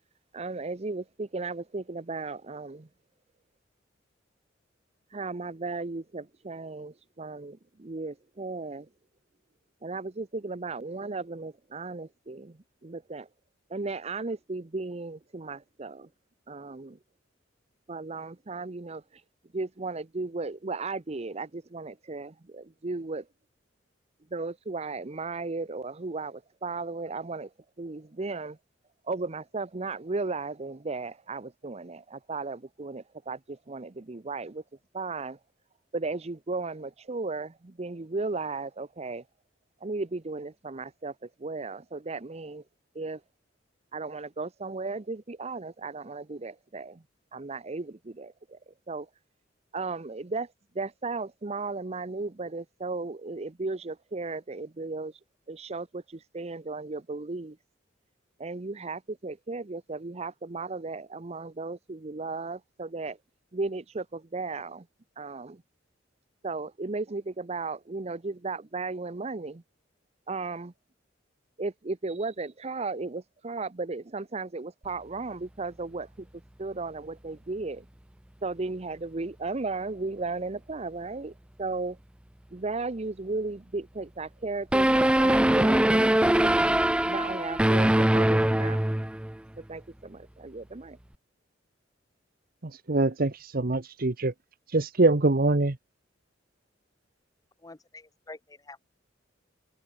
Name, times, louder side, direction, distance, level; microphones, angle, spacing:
voice 1, 0.3-2.9 5.1-8.9 9.8-13.3 13.7-16.1 16.5-17.0 17.9-19.2 19.5-23.3 24.3-27.5 27.8-28.6 29.0-34.6 34.9-35.4 35.9-39.2 39.8-42.6 42.9-43.2 43.9-47.0 47.3-49.1 49.7-50.5 50.7-55.2 55.5-57.6 58.4-63.2 63.5-64.8 65.2-65.6 66.4-69.6 70.3-70.7 71.6-76.3 76.6-77.8 78.4-81.3 81.6-82.0 82.5-86.5 87.0-88.8 89.6-91.0, right 3 dB, 35° right, 0.8 m, -35 dB
sound 1, 84.7-89.4, right 1 dB, 5° right, 0.4 m, -22 dB
voice 2, 92.6-94.3 94.7-95.8, right 2 dB, 50° right, 1.1 m, -24 dB
voice 3, 97.6-98.9, left 3 dB, 20° left, 0.9 m, -47 dB
head